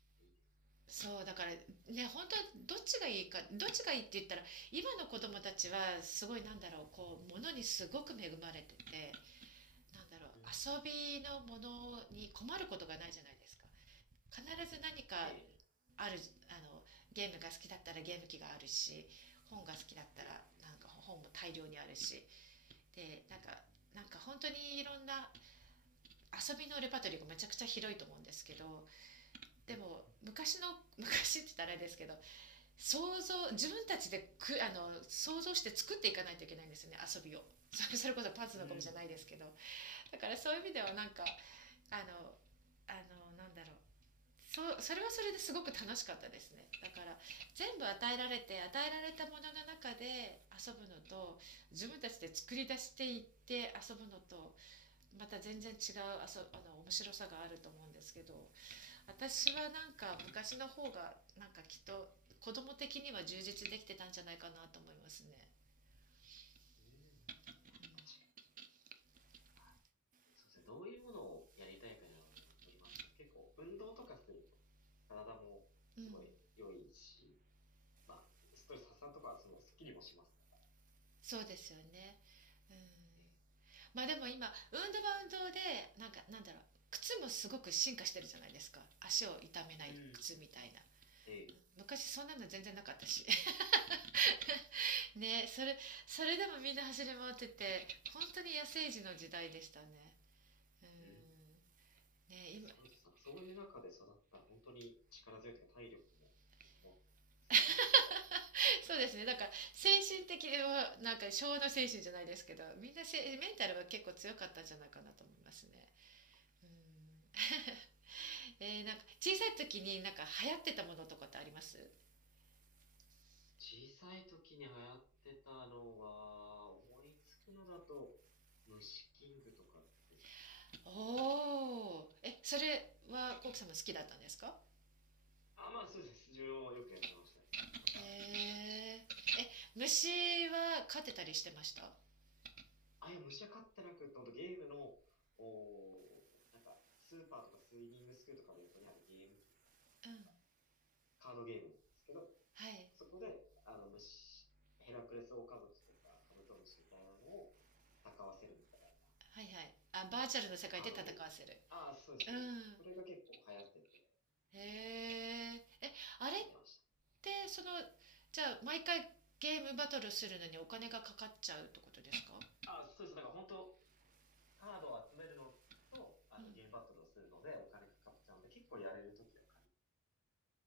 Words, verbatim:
そう、だからね、本当はどっちがいいか、どっちがいいって言ったら、今の子供たちはすごいなんだろう、こう、物にすごく恵まれてて、なんだろう、遊びのものに困ることがないじゃないですか。必ず何かある、あの、ゲームが好きだったらゲーム機があるし、本が好きだったらなんか本も大量にあるし、で、なんか、なんか本当にいろんな遊びのレパートリーがめちゃくちゃ広いと思うんですけど、でも昔の昔って言ったらあれですけど、想像自分たちでくあの想像して作っていかないといけないんですよね、遊びを。それそれこそパズルのゴムじゃないですけど、だからそういう意味ではなんかあのあのなんだろう、そそれはそれですごく楽しかったですね。だから全部与えられて与えられたものの中で遊ぶのと、自分たちで作り出していって遊ぶのと、また全然違う遊あの面白さがあると思うんですけど、私はなんか昔の方がなんかきっと子供的には充実できてたんじゃないかなと思いますね。そうですね、どういうものをやりたいかによります。結構運動とかすると体もすごい良いし、うん、まあストレス発散とかはすごいスッキリもしますから。そうですよね。うん、まあでも今運動は運動でなんかなんだろう、靴もすごく進化してるじゃないですか。足を痛めない靴みたいな、うんええ、昔そんなの全然なかったしね、それそれでもみんな走り回ってて、本当に野生児の時代でしたね。うん、ね、今そういう中で育った本当に力強いというか体力もそうですね、だから精神的にはなんか昭和の精神じゃないですけど、みんなせメンタルは結構強かったんじゃないかなと思いますね。うんえー、なんか小さい時になんか流行ってたものとかってあります？小さい時に流行ってたのは思いつくのだと虫キングとかです。おお、え、それはコウキさんも好きだったんですか？あ、まあそうです。自分はよくやってました。へえ。え、虫は飼ってたりしてました？あ、いや、虫は飼ってなくて、ほんとゲームの、おーなんか、スーパーとかスイミングスクールとかの横にあるゲーム機、うん、カードゲームなんですけど、はい、そこで、あの、虫、ヘラクレスオオカブトとかカブトムシみたいなのを戦わせるみたいな。はいはい。あ、バーチャルの世界で戦わせる。ああ、そうですね。うん。それが結構流行ってて。へえ。え、あれってそのじゃあ毎回ゲームバトルするのにお金がかかっちゃうってことですか？あ、そうです。だから本当カードを集めるのとあのゲームバトルをするのでお金かかっちゃうので、結構やれるときは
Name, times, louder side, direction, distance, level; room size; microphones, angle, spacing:
voice 1, 0.9-1.6 1.9-13.5 13.9-14.0 14.3-15.4 16.0-22.6 23.0-23.5 23.9-25.6 26.3-29.3 29.7-37.4 37.7-42.3 42.9-43.8 44.4-53.2 53.5-54.9 55.1-62.0 62.4-65.4 66.2-66.5 67.8-68.0 68.6-68.7 72.8-73.0 76.0-76.3 81.2-83.3 83.7-86.6 86.9-90.8 91.1-91.3 91.8-100.1 100.8-101.6 102.3-102.7 106.6-106.7 107.5-116.2 116.6-121.9 130.2-134.5 137.0-137.1 137.5-141.9 150.0-150.3 152.6-152.9 159.3-161.5 162.3-162.8 164.5-166.5 167.2-169.0 169.4-171.7 171.9-172.4 176.4-176.6, right 5 dB, 40° right, 0.7 m, -43 dB
voice 2, 38.5-39.2 60.2-60.4 66.8-67.2 67.9-68.2 69.6-69.8 70.4-74.4 75.1-75.6 76.0-76.3 76.6-77.3 78.1-78.2 78.5-80.3 83.2-83.3 89.8-90.7 91.3-91.5 101.0-101.2 102.5-106.3 106.8-106.9 107.4-107.6 123.6-128.1 128.7-129.8 130.1-130.2 135.6-137.3 137.9-138.0 143.0-144.9 145.4-146.2 146.6-149.4 151.2-151.8 152.1-152.3 152.9-154.5 154.8-155.7 156.0-157.5 158.0-158.9 160.7-161.2 161.7-162.4 162.8-164.0 166.5-166.8 172.7-173.7 174.6-175.5 175.9-179.7, left 2 dB, 75° left, 1.9 m, -54 dB
7.5 x 2.8 x 5.2 m
head